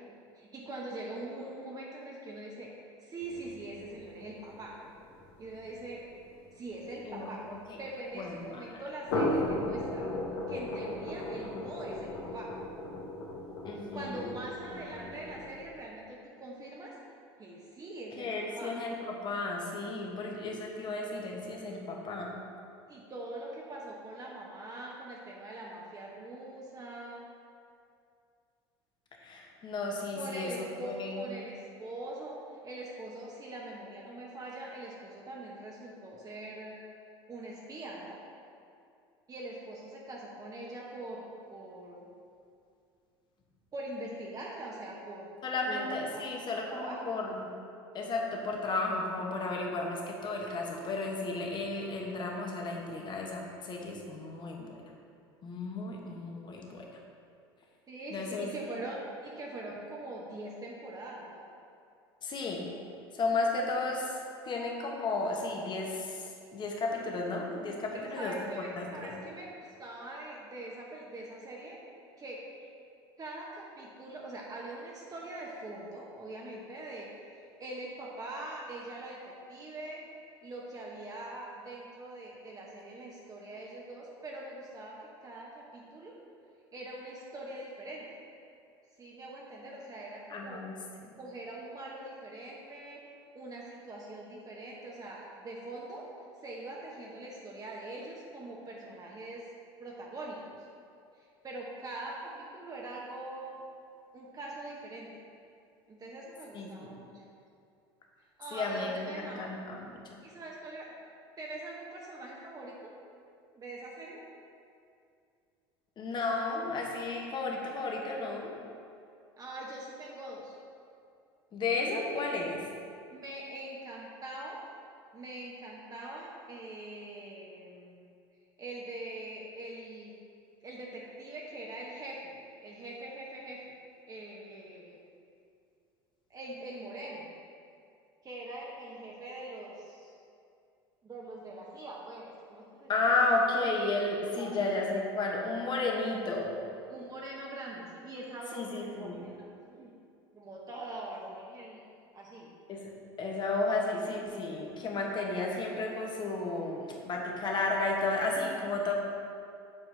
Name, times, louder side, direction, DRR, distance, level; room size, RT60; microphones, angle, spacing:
voice 1, 0.4-2.7 3.0-4.8 5.4-6.0 6.5-7.4 7.8-10.1 10.5-12.5 13.9-17.0 17.4-18.8 22.9-27.2 30.2-36.8 37.3-38.2 39.3-42.1 43.7-45.3 45.7-45.9 46.1-46.3 46.7-47.1 57.9-61.5 67.9-71.8 72.2-72.4 73.2-77.1 77.6-80.0 80.4-86.2 86.7-88.2 89.0-90.7 91.2-93.0 93.3-96.1 96.4-99.4 99.8-100.7 101.1-103.6 104.1-105.2 105.9-107.2 108.4-109.5 110.2-110.9 111.4-112.9 113.5-114.2 119.4-120.6 123.1-124.6 125.1-128.0 128.6-130.1 130.6-133.6 134.1-135.0 136.3-137.3 138.2-140.1 141.0-143.3 144.4-144.9 146.9-149.9 150.3-151.8 152.1-152.5, right 2 dB, 25° right, -3 dB, 0.9 m, -43 dB
sound 1, 3.2-7.8 8.9-15.6, left 1 dB, 70° left, 1.1 m, -36 dB
voice 2, 7.0-7.8 8.1-8.8 13.6-14.3 18.2-22.4 29.2-30.5 30.8-31.3 45.4-47.5 47.9-54.8 55.4-56.9 58.1-58.8 62.2-62.7 63.1-64.2 64.4-69.2 90.3-90.8 91.0-91.1 106.5-106.9 108.5-110.0 116.0-118.5 121.5-122.7 142.9-146.6 148.5-149.3 152.7-152.9 153.2-158.9, left 3 dB, 35° left, 0 dB, 1.1 m, -33 dB
7.8 x 4.5 x 3.3 m, 2.4 s
hypercardioid pair, 80°, 14 cm